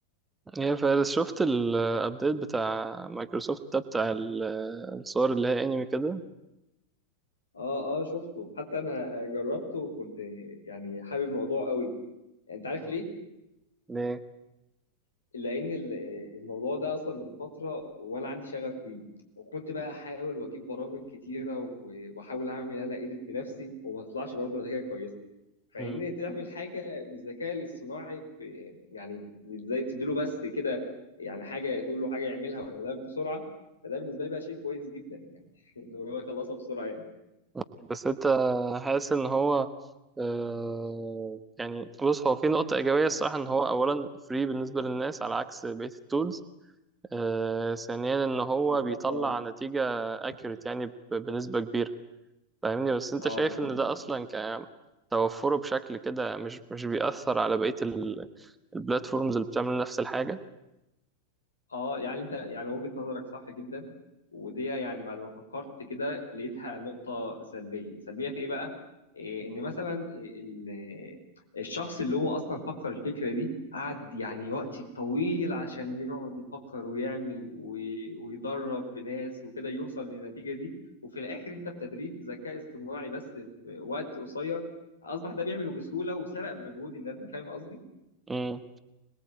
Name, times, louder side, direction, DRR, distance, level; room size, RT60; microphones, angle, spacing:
voice 1, 0.5-6.2 13.9-14.2 25.8-26.0 37.5-39.7 40.2-46.4 47.1-51.9 52.6-54.7 55.1-60.4 88.3-88.8, right 4 dB, 10° right, 11 dB, 1.3 m, -29 dB
voice 2, 7.5-11.9 12.5-13.1 15.3-19.0 19.4-25.1 25.7-30.8 31.2-33.4 33.8-35.4 35.8-37.0 48.7-49.3 53.2-53.7 61.7-63.8 64.3-68.7 69.1-71.2 71.5-80.7 81.0-84.6 85.0-87.8, left 2 dB, 75° left, 3 dB, 5.2 m, -35 dB
26.0 x 21.0 x 8.9 m, 0.93 s
figure-of-eight pair, 90°, 0 cm